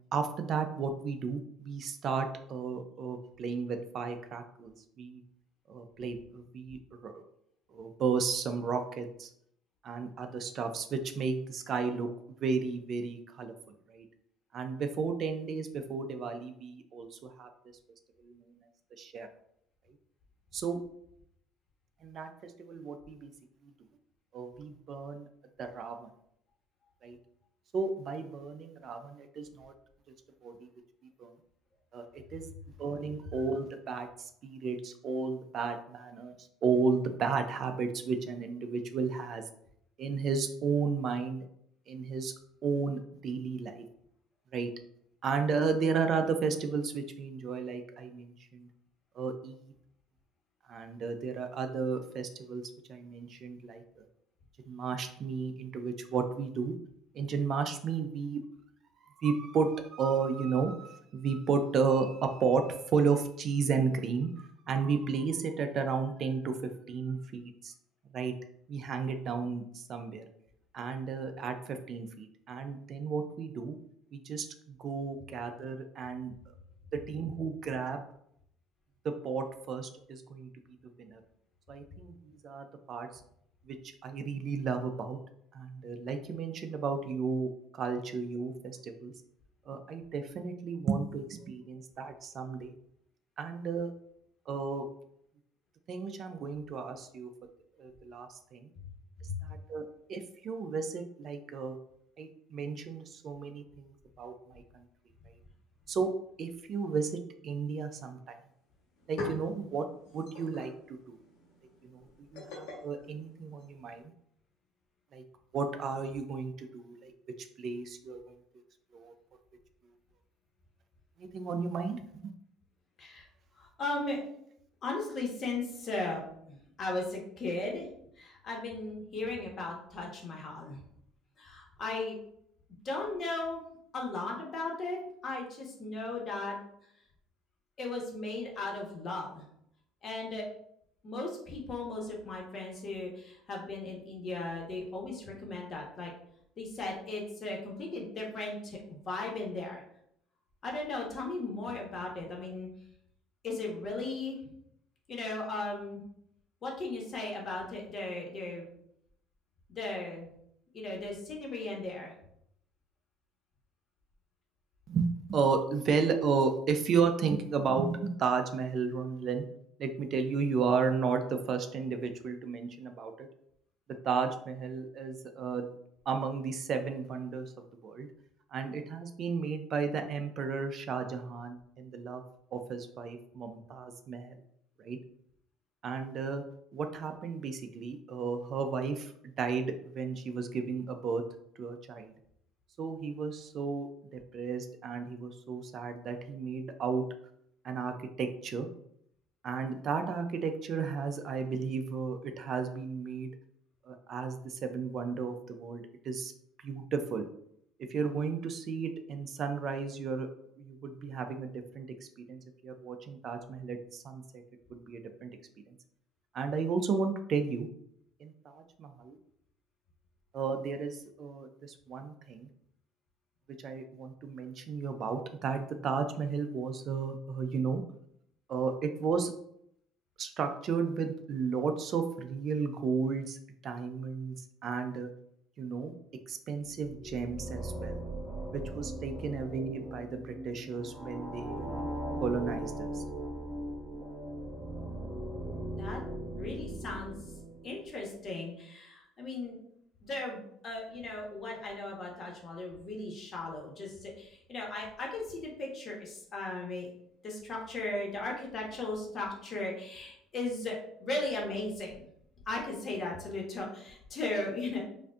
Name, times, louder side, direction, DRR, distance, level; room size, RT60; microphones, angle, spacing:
voice 1, 0.1-5.2 5.7-7.2 7.7-9.3 9.8-12.1 12.4-13.5 13.9-14.1 14.5-17.5 18.2-18.6 19.0-19.3 20.5-20.8 22.0-23.3 24.3-25.3 25.6-26.1 27.0-27.2 27.7-29.7 30.4-30.7 31.2-31.3 31.9-32.5 32.8-36.4 36.6-39.4 40.0-41.4 41.9-42.3 42.6-43.8 44.5-44.7 45.2-48.7 49.1-49.7 50.7-52.6 52.9-54.0 54.7-56.8 57.1-58.4 59.2-66.5 66.9-67.7 68.1-68.3 68.7-70.2 70.7-73.8 74.1-76.3 76.9-78.0 79.0-80.5 81.0-81.2 81.7-83.1 83.7-83.8 84.0-85.2 85.5-89.1 89.7-92.8 93.4-93.9 94.5-94.9 95.9-97.3 97.8-98.7 99.4-99.8 100.1-101.8 102.2-104.8 105.9-106.1 106.4-107.1 107.4-108.4 109.1-109.8 110.1-111.2 111.8-112.1 112.3-114.0 115.1-115.2 115.5-117.1 117.6-118.3 118.9-119.1 121.2-122.0 164.9-169.4 169.8-173.3 174.0-175.7 176.1-178.1 178.5-182.2 182.5-184.4 184.8-185.0 185.8-186.4 186.7-191.2 191.6-192.1 192.8-197.0 197.6-198.7 199.4-203.3 203.8-206.3 206.6-207.2 207.9-210.3 210.6-211.9 212.3-214.4 214.7-215.3 215.7-215.8 216.3-217.7 218.2-219.2 220.3-222.5 223.6-227.8 228.5-229.3 230.2-233.4 233.6-235.1 235.6-235.9 236.3-238.0 238.5-241.9 242.2-243.0, right 5 dB, 50° right, 7 dB, 0.4 m, -33 dB
sound 1, 108.5-108.6 108.8-114.0, left 3 dB, 90° left, 1.3 m, -45 dB
voice 2, 123.6-124.2 124.8-126.2 126.5-127.9 128.2-130.8 131.4-132.1 132.8-133.6 133.9-136.6 137.8-139.4 140.0-140.4 141.0-146.1 146.6-149.8 150.6-152.7 153.4-154.4 155.1-156.0 156.6-158.7 159.7-160.3 160.7-162.1 239.1-239.2 245.8-246.0 246.4-247.1 247.6-249.6 250.0-256.9 257.2-262.1 262.5-264.8, left 2 dB, 40° left, -1 dB, 1.2 m, -37 dB
sound 2, 236.7-247.9, right 1 dB, 10° right, 1.1 m, -39 dB
4.9 x 2.6 x 2.4 m, 0.70 s
cardioid pair, 100°, 0 cm